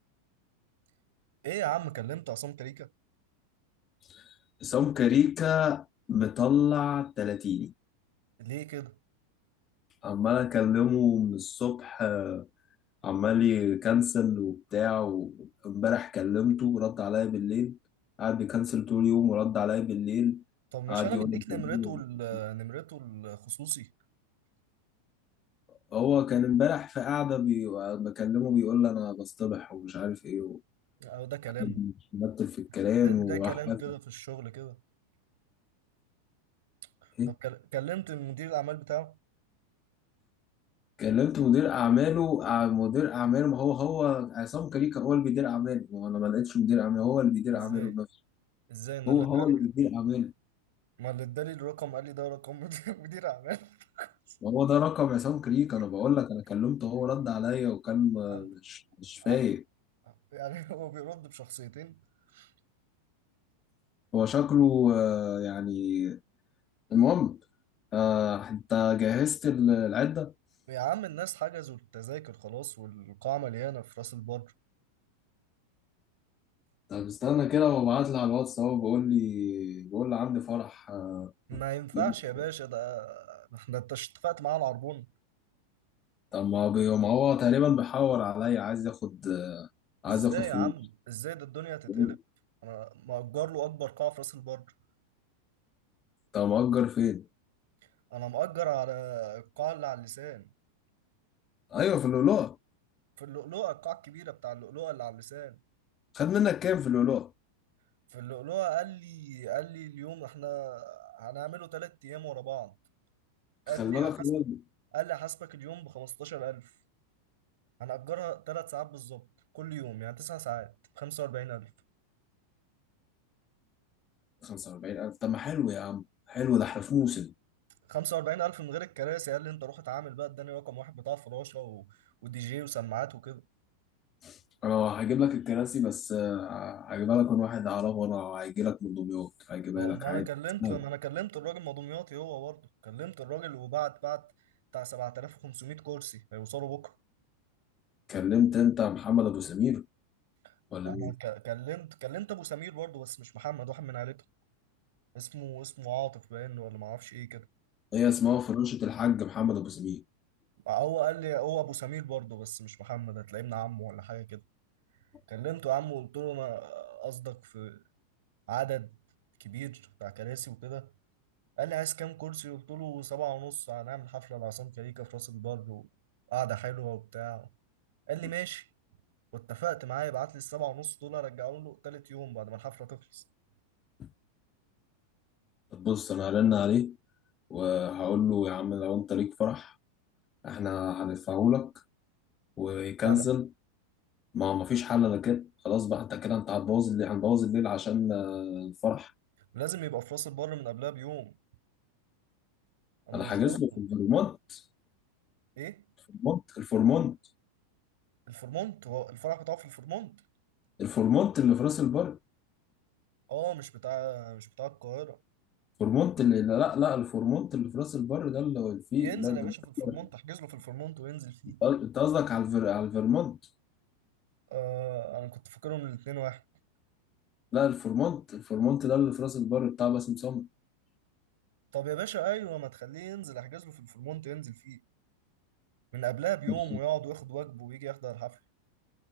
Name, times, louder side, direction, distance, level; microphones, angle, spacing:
voice 1, 1.4-2.9 8.4-9.0 20.7-23.9 31.0-31.8 33.0-34.8 37.3-39.1 47.6-48.0 48.7-49.5 51.0-54.1 58.3-58.5 59.2-59.4 60.3-62.0 62.3-62.5 70.7-74.5 81.5-85.1 90.1-92.1 92.6-94.7 98.1-100.5 103.2-105.6 108.1-112.7 113.7-114.1 114.9-116.7 117.8-119.3 119.5-121.7 127.9-131.9 132.2-133.4 139.8-144.3 144.7-146.9 150.8-154.2 155.1-157.5 160.6-164.4 165.3-167.8 168.5-168.9 169.4-170.9 171.6-175.9 176.3-177.5 178.1-178.7 179.3-183.2 193.0-193.3 199.5-201.3 203.1-203.6 205.6-205.8 208.3-210.2 213.3-215.2 219.0-221.6 224.5-226.4 231.7-234.8 235.9-238.4, right 15 dB, 55° right, 4.9 m, -36 dB
voice 2, 4.6-7.7 10.0-12.5 13.0-17.8 18.2-20.4 20.9-22.0 25.9-30.6 31.6-33.8 37.2-37.3 41.0-48.1 49.1-50.3 54.4-59.6 64.1-66.2 66.9-67.4 67.9-70.3 76.9-81.6 81.9-82.1 86.3-89.7 90.0-90.7 91.9-92.2 96.3-97.3 101.7-102.6 106.1-107.3 113.8-114.6 124.4-127.3 134.2-134.4 134.6-140.3 140.6-140.8 148.1-149.9 150.7-151.1 157.9-160.0 184.0-184.1 185.7-187.0 187.5-189.7 190.4-191.7 192.6-193.5 194.3-199.1 203.1-204.6 206.2-207.2 210.8-212.2 215.8-220.0 221.6-223.4 227.5-230.5, left 10 dB, 25° left, 1.7 m, -28 dB
figure-of-eight pair, 90°, 0 cm